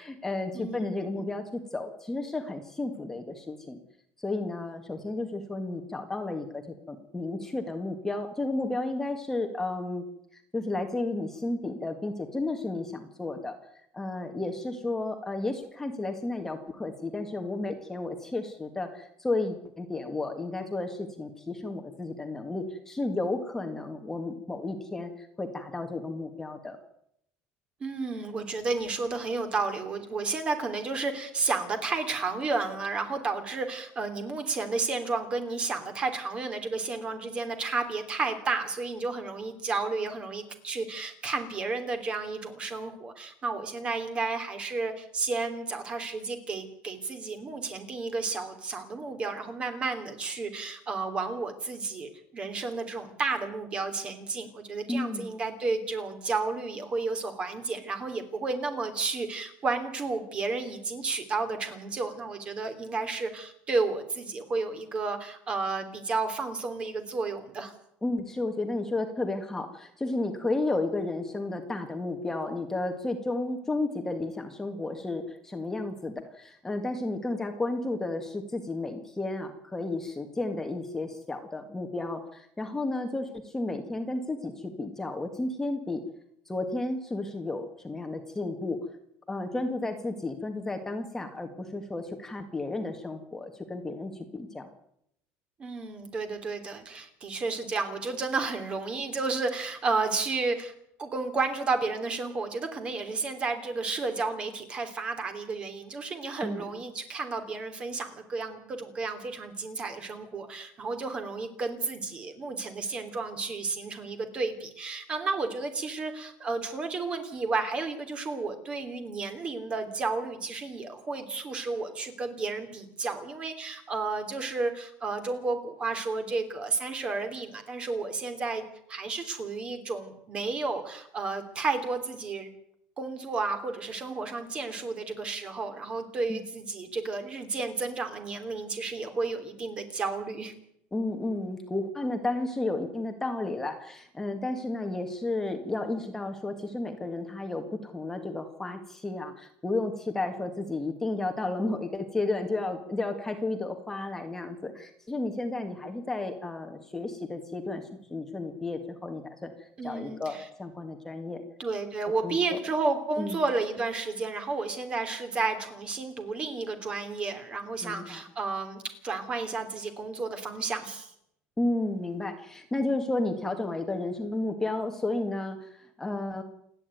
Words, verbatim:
呃，去奔着这个目标去走，其实是很幸福的一个事情。所以呢，首先就是说你找到了一个这个明确的目标，这个目标应该是嗯，就是来自于你心底的，并且真的是你想做的。呃，也是说，呃，也许看起来现在遥不可及，但是我每天我切实的做一点点我应该做的事情，提升我自己的能力，是有可能我某一天会达到这个目标的。嗯，我觉得你说的很有道理。我我现在可能就是想的太长远了，然后导致呃你目前的现状跟你想的太长远的这个现状之间的差别太大，所以你就很容易焦虑，也很容易去看别人的这样一种生活。那我现在应该还是先脚踏实地给给自己目前定一个小小的目标，然后慢慢的去呃往我自己人生的这种大的目标前进。我觉得这样子应嗯。该对这种焦虑也会有所缓解，然后也不会那么去关注别人已经取到的成就。那我觉得应该是对我自己会有一个呃比较放松的一个作用的。嗯，是，我觉得你说的特别好，就是你可以有一个人生的大的目标，你的最终终极的理想生活是什么样子的，嗯，但是你更加关注的是自己每天啊可以实践的一些小的目标，然后呢，就是去每天跟自己去比较，我今天比昨天是不是有什么样的进步？呃，专注在自己，专注在当下，而不是说去看别人的生活，去跟别人去比较。嗯，对的对的，的确是这样。我就真的很容易就是，呃，去更关注到别人的生活。我觉得可能也是现在这个社交媒体太发达的一个原因，就是你很容嗯。易去看到别人分享的各样各种各样非常精彩的生活，然后就很容易跟自己目前的现状去形成一个对比。啊，那我觉得其实，呃，除了这个问题以外，还有一个就是我对于年龄的焦虑，其实也会促使我去跟别人比较。因为，呃，就是呃，中国古话说这个“三十而立”嘛，但是我现在还是处于一种没有呃太多自己工作啊，或者是生活上建树的这个时候，然后对于自己这个日渐增长的年龄，其实也会有一定的焦虑。嗯嗯，古话呢当然是有一定的道理了，嗯，但是呢也是要意识到说，其实每个人他有不同的这个花期啊，不用期待说自己一定要到了某一个阶段就要就要开出一朵花来那样子。其实你现在你还是在呃学习的阶段，是不是？你说你毕业之后，你打算找一嗯，个相关的专业对对，去我毕业之工作？后工作嗯，了一段时间，然后我现在是在重新读另一个专业，然后想，明白。呃，转换一下自己工作的方向。嗯，明白。那就是说你调整了一个人生的目标，所以呢，呃，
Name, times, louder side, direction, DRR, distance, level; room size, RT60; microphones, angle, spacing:
voice 1, 0.0-3.8 4.2-10.0 10.3-13.6 13.9-26.8 54.9-55.3 68.0-86.0 86.4-88.8 89.3-94.7 106.4-106.6 136.3-136.4 140.9-161.4 162.2-162.6 163.2-163.4 167.8-168.2 171.6-176.4, left 2 dB, 10° left, 4 dB, 1.8 m, -32 dB
voice 2, 0.5-1.4 27.8-67.7 95.6-100.7 101.0-132.5 133.0-140.5 159.8-160.2 161.6-171.1, right 3 dB, 25° right, 7 dB, 3.1 m, -32 dB
28.0 x 10.0 x 9.3 m, 0.74 s
cardioid pair, 150°, 4 cm